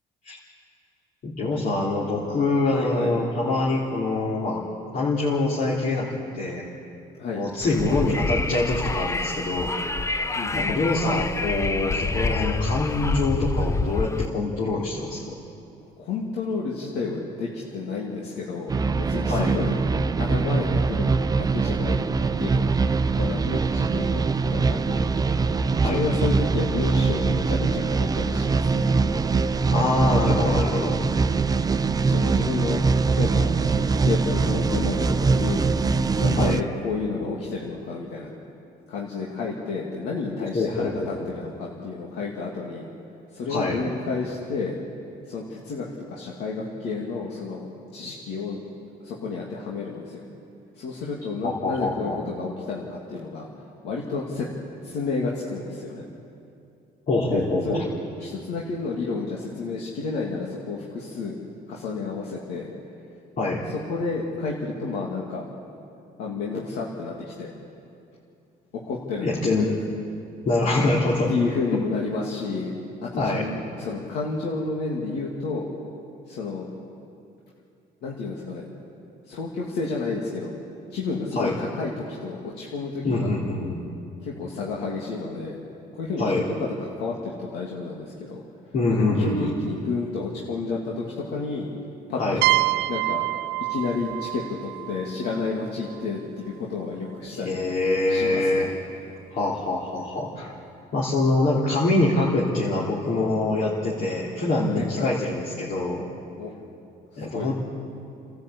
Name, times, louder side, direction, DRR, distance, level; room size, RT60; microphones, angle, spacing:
voice 1, 1.2-4.6 4.9-6.6 7.4-9.7 10.5-15.2 19.3-19.5 25.8-26.0 29.7-31.0 36.4-36.6 40.5-41.3 43.5-43.8 51.4-52.2 57.1-57.8 63.4-63.6 69.2-69.7 70.5-71.3 71.7-71.8 73.2-73.4 81.3-81.5 83.0-83.8 86.2-86.4 88.7-89.6 92.2-92.4 97.5-98.7 99.3-100.5 100.9-106.0 107.2-107.5, left 2 dB, 55° left, -6 dB, 3.5 m, -24 dB
voice 2, 2.7-3.1 7.2-7.4 10.3-10.8 16.0-19.8 20.2-21.1 21.4-22.0 22.4-22.7 23.2-24.2 24.5-25.0 25.8-28.9 29.8-30.1 32.0-33.5 34.0-35.7 36.2-38.3 38.9-42.9 43.3-44.8 45.3-48.6 49.0-50.2 50.8-54.5 54.8-56.0 57.3-61.4 61.7-62.7 63.7-65.4 66.2-67.5 68.9-69.7 71.3-72.7 73.0-75.7 76.3-76.7 78.0-78.7 79.3-80.5 80.9-83.3 84.2-85.6 85.9-86.3 86.6-88.4 88.9-91.7 92.1-92.5 92.9-93.2 93.7-97.7 98.1-98.7 104.6-105.1 106.3-106.5 107.1-107.5, left 4 dB, 80° left, -3 dB, 2.7 m, -31 dB
Wind, 7.6-14.3, left 3 dB, 15° left, 0.7 m, -27 dB
sound 1, 18.7-36.6, right 4 dB, 20° right, 0.6 m, -23 dB
sound 2, 92.4-96.0, right 19 dB, 85° right, 0.4 m, -26 dB
29.5 x 13.0 x 8.3 m, 2.6 s
cardioid pair, 110°, 17 cm